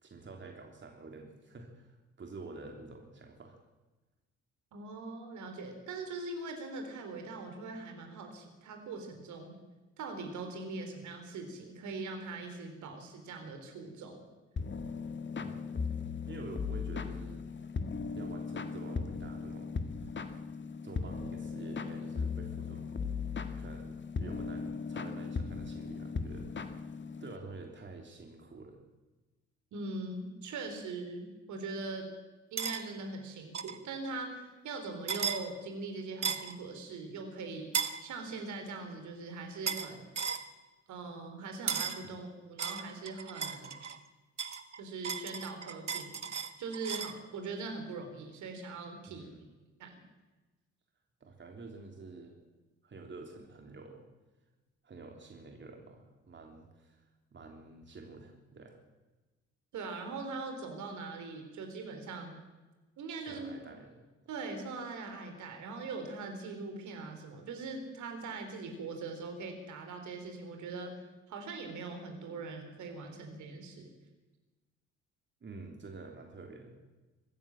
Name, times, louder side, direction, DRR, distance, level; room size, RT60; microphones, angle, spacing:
voice 1, 0.0-3.6 15.4-15.8 16.2-17.4 18.1-19.7 20.0-20.2 20.8-23.0 23.6-26.7 27.2-28.8 49.1-49.4 51.2-52.4 52.8-54.0 54.8-57.0 57.3-58.8 63.3-64.0 75.4-76.8, right 3 dB, 30° right, 2 dB, 3.4 m, -48 dB
voice 2, 4.7-9.6 10.0-14.2 29.7-32.1 32.5-40.0 40.9-43.7 44.8-46.2 46.6-49.3 49.8-50.0 59.7-62.3 63.0-63.5 64.3-73.9, right 3 dB, 55° right, 5 dB, 4.2 m, -41 dB
sound 1, 14.6-27.4, left 5 dB, 30° left, 2.0 m, -38 dB
sound 2, 32.6-32.8 33.5-33.8 35.1-35.4 36.2-36.5 37.7-38.0 39.7-39.9 40.2-40.5 41.7-42.0 42.6-44.0 44.4-47.2, right 6 dB, 90° right, 0.9 m, -35 dB
23.5 x 14.5 x 7.6 m, 1.2 s
figure-of-eight pair, 45°, 35 cm